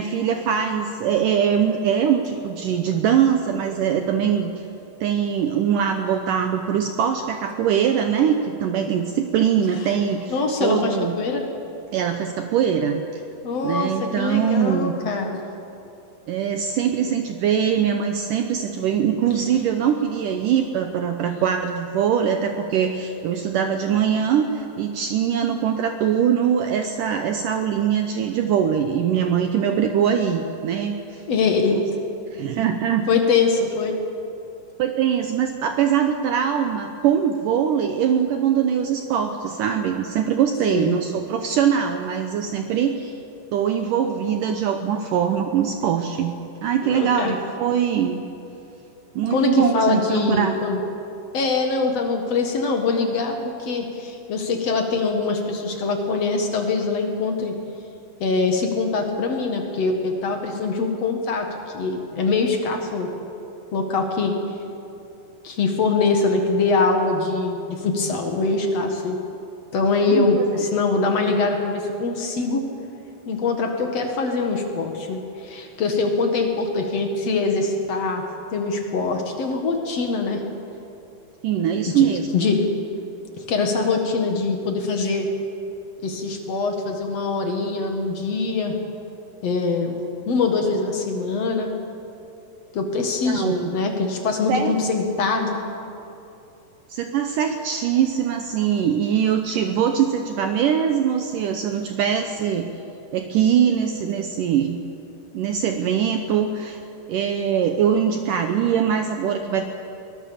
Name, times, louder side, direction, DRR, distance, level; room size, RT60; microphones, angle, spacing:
voice 1, 0.0-4.5 5.0-10.3 10.6-11.1 11.9-13.0 13.6-14.9 16.3-31.2 31.7-31.8 32.3-33.1 34.8-43.2 43.5-46.3 46.6-48.2 49.2-50.6 70.1-70.5 81.4-82.5 93.3-93.7 94.5-94.8 96.9-102.7 103.1-104.8 105.3-106.8 107.1-109.6, right 8 dB, 85° right, 6 dB, 1.8 m, -22 dB
voice 2, 10.3-11.4 13.4-15.4 31.3-31.8 33.1-34.0 40.7-41.0 46.8-47.4 49.3-50.8 51.3-57.5 58.2-61.5 61.7-63.1 63.7-64.4 65.4-69.2 69.7-72.7 73.3-78.2 78.5-80.4 82.0-82.1 82.3-82.6 83.4-85.3 86.0-88.7 89.4-90.0 90.3-91.7 92.7-95.6, left 4 dB, 50° left, 3 dB, 2.1 m, -23 dB
22.5 x 19.0 x 7.1 m, 2.8 s
omnidirectional pair, 5.0 m